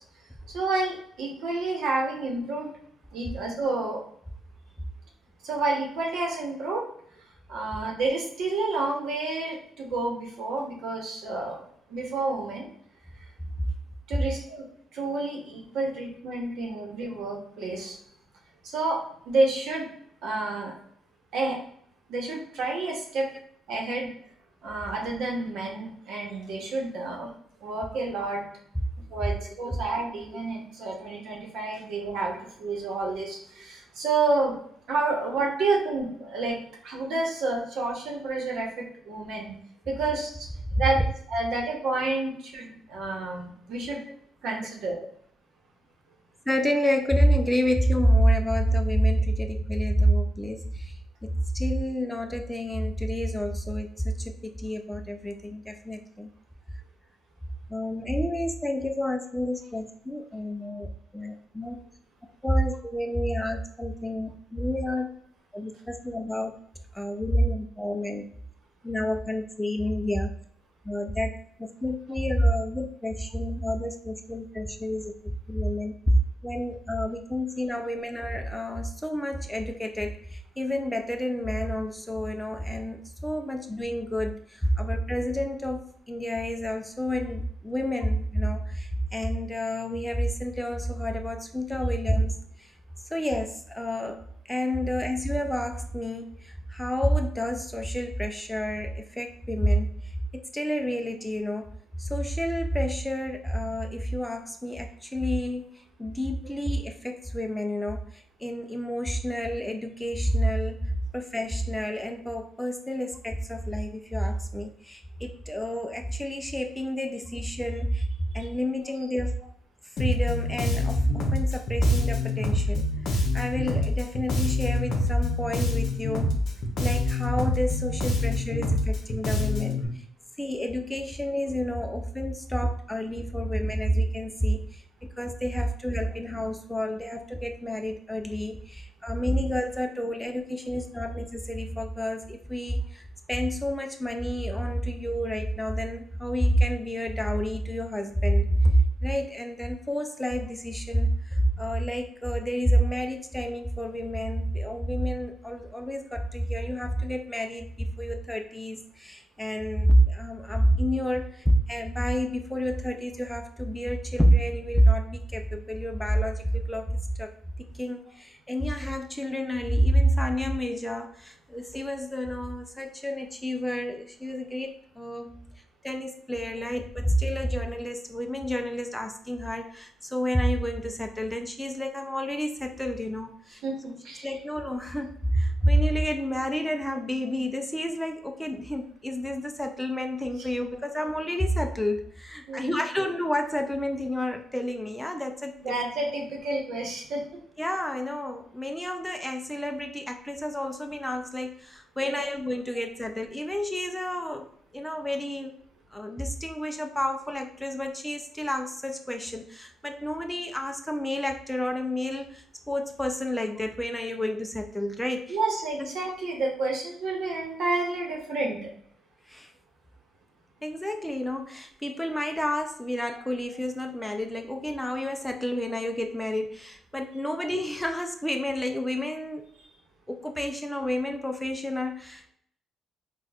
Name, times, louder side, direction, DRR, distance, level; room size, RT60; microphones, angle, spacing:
voice 1, 0.5-2.7 3.1-4.0 5.4-6.8 7.5-12.7 14.1-14.7 14.9-18.0 18.6-19.0 19.3-19.9 20.2-20.7 21.3-21.6 22.1-23.3 23.7-24.1 24.6-27.3 27.6-28.4 29.1-34.5 34.9-36.6 36.8-39.5 39.9-40.5 40.8-41.0 41.3-44.0 44.4-45.0 175.3-175.4 183.6-184.3 192.5-192.8 195.6-197.4 202.0-202.3 215.3-218.7, right 3 dB, 80° right, 0 dB, 0.9 m, -29 dB
voice 2, 40.7-41.1 46.5-51.0 51.2-56.3 57.7-61.8 62.4-65.1 65.5-66.5 66.9-68.2 68.8-70.3 70.8-71.3 71.6-75.1 75.5-76.2 76.4-92.7 93.1-101.7 102.0-105.7 106.0-118.1 118.3-119.4 120.0-126.3 126.8-129.8 130.4-134.8 135.2-167.3 167.8-175.3 175.8-183.6 184.2-195.5 197.6-204.5 204.7-205.5 205.9-215.4 219.3-219.5 220.6-229.5 230.1-232.3, equal, 5° left, 4 dB, 0.4 m, -28 dB
Bass guitar, 120.0-129.9, left 2 dB, 65° left, 0.7 m, -26 dB
4.0 x 2.3 x 2.3 m, 0.65 s
cardioid pair, 90°, 0 cm